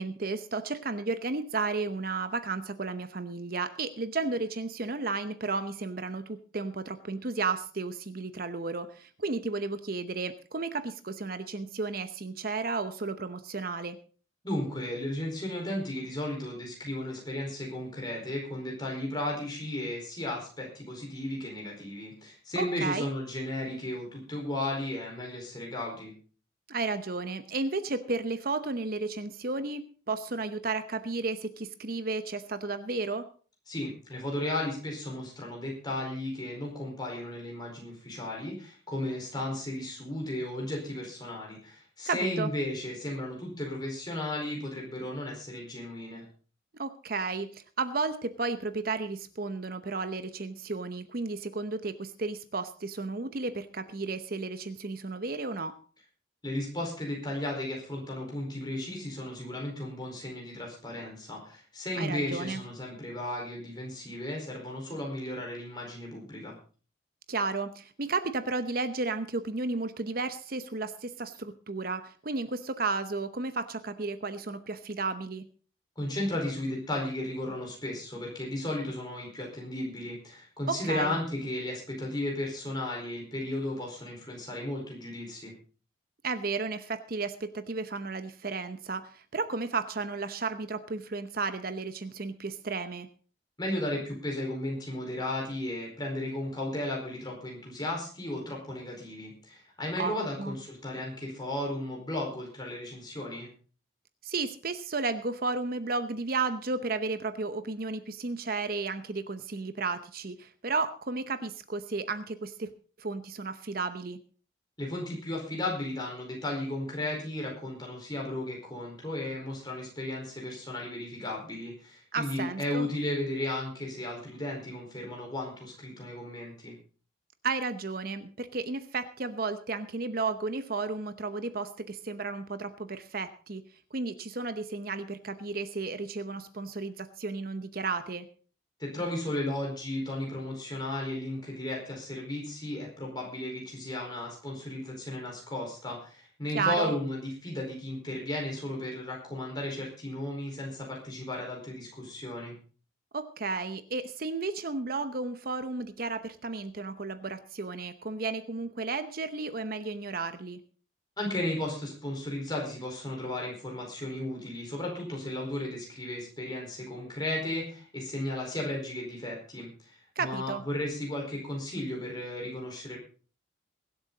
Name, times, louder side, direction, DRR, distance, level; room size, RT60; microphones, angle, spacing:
voice 1, 0.0-14.0 22.6-23.1 26.7-33.3 42.1-42.5 46.8-55.8 62.0-62.6 67.3-75.4 80.7-81.2 86.2-93.1 100.0-100.1 100.4-100.5 104.2-112.7 113.0-114.2 122.1-122.9 127.4-133.6 133.9-138.3 146.5-146.9 153.1-160.6 170.2-170.6, right 3 dB, 50° right, 10 dB, 0.8 m, -33 dB
voice 2, 14.4-26.1 33.7-46.2 56.4-66.5 76.0-85.5 93.6-103.5 114.8-126.7 138.8-152.5 161.2-173.0, left 1 dB, 20° left, -1 dB, 4.5 m, -35 dB
23.0 x 8.0 x 4.0 m, 0.40 s
head